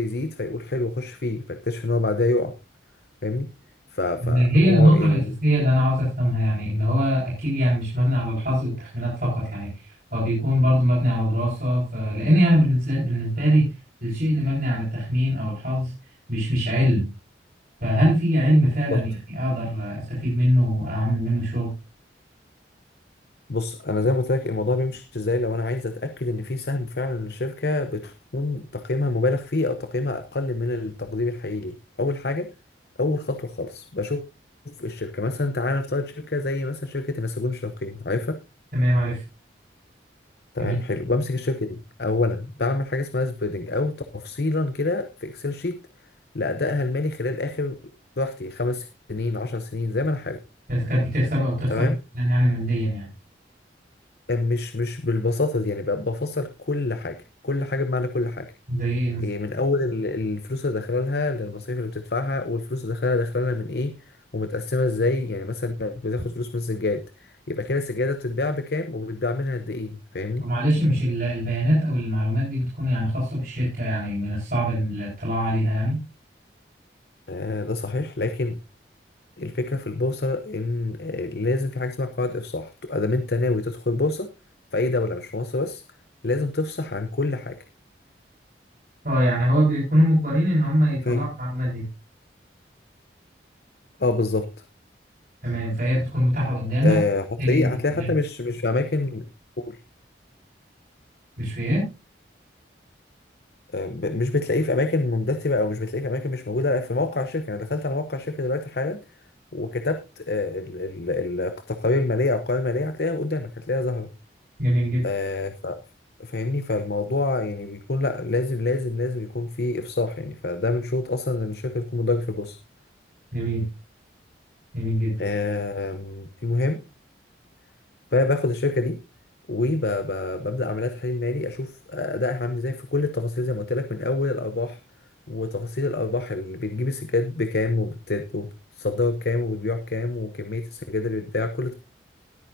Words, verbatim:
يزيد فيقول حلو اخش فيه، فيكتشف ان هو بعدها يقع. فاهمني؟ ف ما هي فهو النقطة يعني. الأساسية اللي أنا عاوز أفهمها، يعني إن هو أكيد يعني مش مبني على الحظ والتخمينات فقط، يعني هو بيكون برضو مبني على دراسة. فلأن يعني بالنسبة بالنسبة لي الشيء اللي مبني على التخمين أو الحظ مش مش علم. فهل في علم فعلا بالظبط. يعني أقدر أستفيد منه وأعمل منه شغل؟ بص انا زي ما قلت لك الموضوع بيمشي ازاي. لو انا عايز اتاكد ان في سهم فعلا الشركه بتكون تقييمها مبالغ فيه او تقييمها اقل من التقدير الحقيقي، اول حاجه، اول خطوه خالص بشوف الشركه. مثلا تعالى نفترض شركه زي مثلا شركه النساجون الشرقية، عارفها؟ تمام، عارف. تمام، حلو. بمسك الشركه دي، اولا بعمل حاجه اسمها سبريدنج او تفصيلا كده في اكسل شيت لادائها المالي خلال اخر براحتي خمس سنين عشر سنين زي ما انا حابب. إذا كانت بتكسب أو تخسر تمام. يعني يعني ماديا يعني. مش مش بالبساطه دي يعني، بقى بفصل كل حاجه، كل حاجه بمعنى كل حاجه. ده إيه مثلا؟ إيه، من اول ال- الفلوس اللي داخله لها للمصاريف اللي بتدفعها، والفلوس اللي داخلها داخله لها من ايه ومتقسمه ازاي. يعني مثلا لو بتاخد فلوس من السجاد، يبقى كده السجاده بتتباع بكام وبتتباع منها قد ايه. فاهمني؟ معلش، مش ال- البيانات أو المعلومات دي بتكون يعني خاصة بالشركة، يعني من الصعب الاطلاع عليها يعني. آه ده صحيح، لكن الفكره في البورصه ان آه لازم في حاجه اسمها قواعد افصاح. ادام انت ناوي تدخل بورصه في اي دوله مش في مصر بس، لازم تفصح عن كل حاجه. اه، يعني هو بيكونوا مجبرين ان هم يطلعوا اوكي. المعلومات دي. اه بالظبط. تمام، فهي بتكون متاحة قدامك. آه هتلاقيه تبتدي هتلاقي حتى تتابع. مش مش في اماكن. مش في ايه؟ آه، ب- مش بتلاقيه في اماكن مندثره، او مش بتلاقيه في اماكن مش موجوده. لا، في موقع الشركه. انا دخلت على موقع الشركه دلوقتي حالا وكتبت آه، ال- ال- ال- التقارير الماليه او القوائم الماليه، هتلاقيها قدامك، هتلاقيها ظاهره. جميل جدا. آه، ف- فاهمني؟ فالموضوع يعني بيكون، لا لازم لازم لازم يكون في افصاح يعني. فده من شروط اصلا ان الشركه تكون مدرجه في البورصه. جميل. جميل جدا. آم، المهم، فباخد الشركه دي وببدا اعملها تحليل مالي، اشوف ادائها عامل ازاي في كل التفاصيل زي ما قلت لك، من اول الارباح وتفاصيل الارباح اللي بتجيب السجاد بكام وبت- وبتصدره بكام وبتبيعه بكام وكميه السجاد اللي بتتباع، كل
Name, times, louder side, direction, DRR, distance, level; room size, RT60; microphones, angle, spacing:
voice 1, 0.0-2.5 3.2-3.5 3.9-5.2 18.9-19.0 23.5-32.5 33.0-34.2 34.7-38.4 40.5-45.8 46.3-47.8 48.2-50.4 51.7-52.0 54.3-57.2 57.4-58.5 59.2-64.0 64.3-70.5 77.3-78.6 79.4-84.3 84.7-85.8 86.2-87.6 91.0-91.2 94.0-94.5 96.8-99.3 99.6-99.8 103.7-109.0 109.5-114.1 115.0-115.8 116.2-122.6 125.2-126.8 128.1-129.0 129.5-134.8 135.3-141.7, left 2 dB, 60° left, 9 dB, 0.8 m, -26 dB
voice 2, 4.2-13.7 14.0-15.9 16.3-17.0 17.8-21.7 38.7-39.2 40.6-40.8 50.7-51.9 52.1-53.1 58.7-59.2 70.4-76.0 89.0-91.9 95.4-97.0 97.4-97.7 98.0-98.1 101.4-101.9 114.6-115.1 123.3-123.6 124.7-125.1, equal, 50° right, -6 dB, 5.8 m, -22 dB
19.5 x 8.9 x 2.6 m, 0.26 s
head